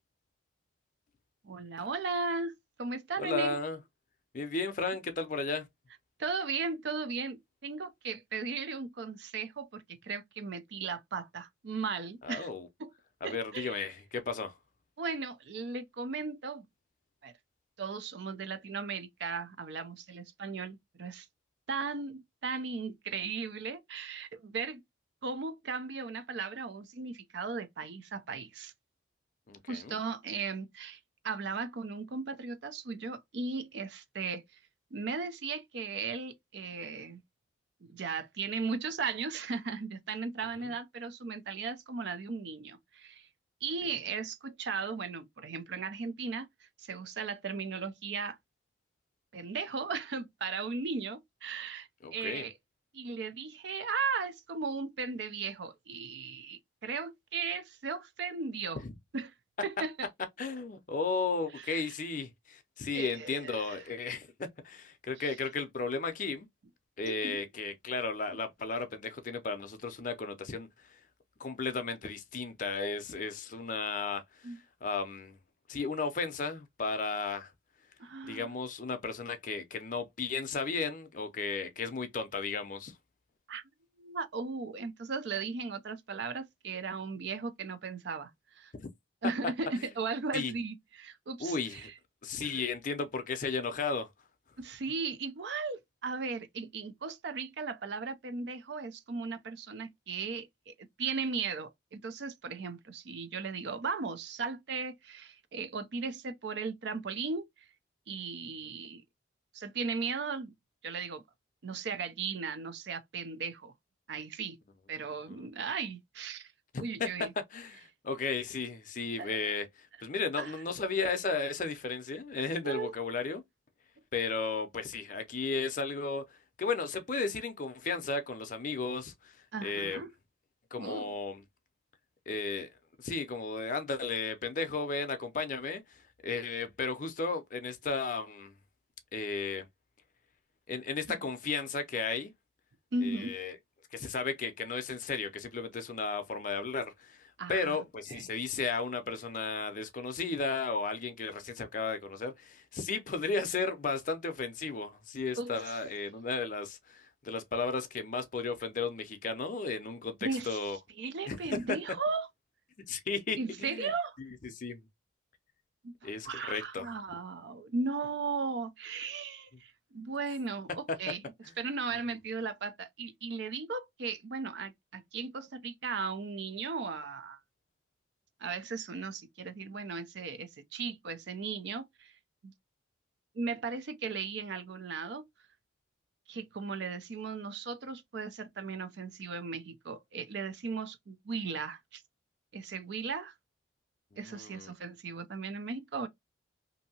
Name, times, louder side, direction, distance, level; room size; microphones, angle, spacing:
voice 1, 1.4-3.6 6.2-12.5 12.8-12.9 13.2-13.8 15.0-16.7 17.2-17.3 17.8-21.3 21.7-24.8 25.2-28.7 29.7-31.0 31.2-34.4 34.9-37.2 37.8-43.3 43.6-48.4 49.3-52.5 52.9-58.8 59.1-59.3 59.6-60.1 61.5-61.9 62.9-63.8 65.2-65.3 67.1-67.5 74.4-74.6 78.0-78.5 83.5-83.6 84.0-88.7 89.2-91.9 92.4-92.6 94.6-100.7 101.0-107.5 108.1-109.0 109.5-110.5 110.8-111.2 111.6-113.7 114.1-114.6 114.9-116.5 116.8-117.3 119.2-119.6 120.4-120.5 122.6-122.9 129.5-130.1 130.8-131.1 141.1-141.2 142.9-143.3 147.4-147.8 148.1-148.3 155.4-155.8 160.2-162.3 163.4-164.2 165.8-171.2 171.6-177.4 178.4-182.1 182.4-182.5 183.3-185.2 186.3-192.0 192.5-193.3 194.2-196.1, right 4 dB, 60° right, 0.4 m, -37 dB
voice 2, 3.2-3.8 4.3-5.7 12.2-12.7 13.2-14.5 29.5-30.0 40.6-40.7 52.0-52.5 58.8-58.9 60.4-66.5 67.0-70.7 71.4-74.5 74.8-75.4 75.7-77.5 78.2-82.9 88.7-88.9 90.3-90.5 91.4-91.9 92.2-94.1 116.7-117.1 117.5-123.4 124.1-126.2 126.6-129.3 129.6-130.0 130.7-131.4 132.3-132.7 133.0-138.5 139.1-139.7 140.7-142.3 143.0-143.6 143.9-160.8 161.3-161.8 162.9-163.9 164.2-164.9 166.0-166.9 194.3-194.7, left 4 dB, 40° left, 0.5 m, -34 dB
2.7 x 2.6 x 2.7 m
head